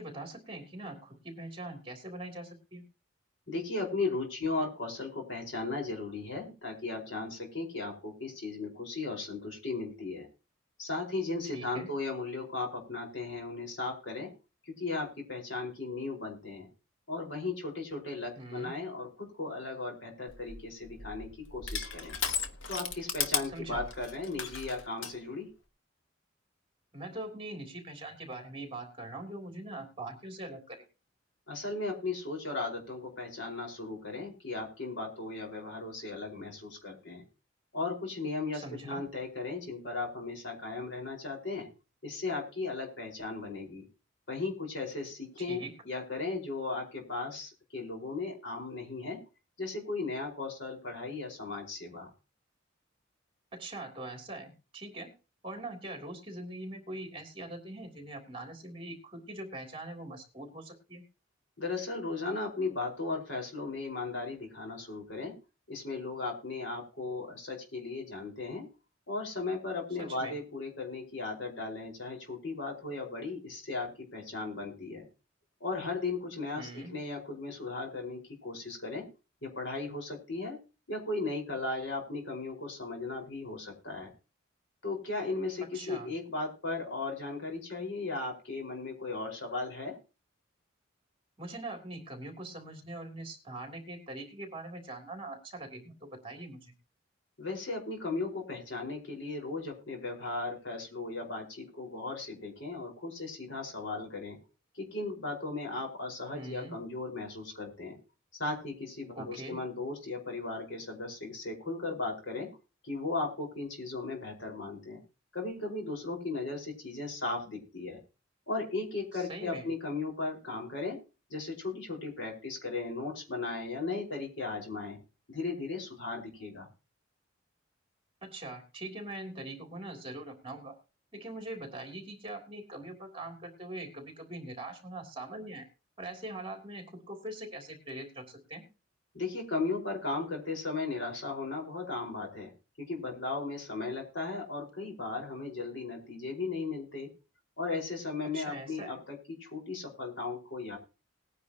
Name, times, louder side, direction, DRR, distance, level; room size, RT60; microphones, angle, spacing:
voice 1, 0.0-2.8 11.5-11.9 18.3-18.7 23.5-23.9 26.9-30.8 38.5-39.0 45.4-45.7 53.5-55.1 55.4-61.0 70.0-70.4 76.5-76.9 85.7-86.1 91.4-96.7 106.3-106.8 109.1-109.6 119.1-119.7 128.2-130.8 131.1-135.7 136.0-138.7 148.3-149.0, right 2 dB, 30° right, 3 dB, 3.2 m, -42 dB
voice 2, 3.5-10.3 10.8-14.3 14.7-16.7 17.1-22.1 22.7-25.5 31.5-37.2 37.7-41.7 42.0-43.8 44.3-49.2 49.6-52.1 61.6-65.3 65.7-68.6 69.1-75.1 75.6-79.1 79.4-80.6 80.9-84.1 84.8-90.0 97.4-104.4 104.7-108.0 108.3-112.5 112.8-115.0 115.3-118.0 118.5-121.0 121.3-125.0 125.3-126.7 139.1-142.5 142.8-147.1 147.6-150.8, left 3 dB, 65° left, 1 dB, 5.0 m, -36 dB
Crushing, 20.3-25.2, left 6 dB, 85° left, 1.6 m, -36 dB
20.0 x 9.9 x 3.0 m, 0.32 s
head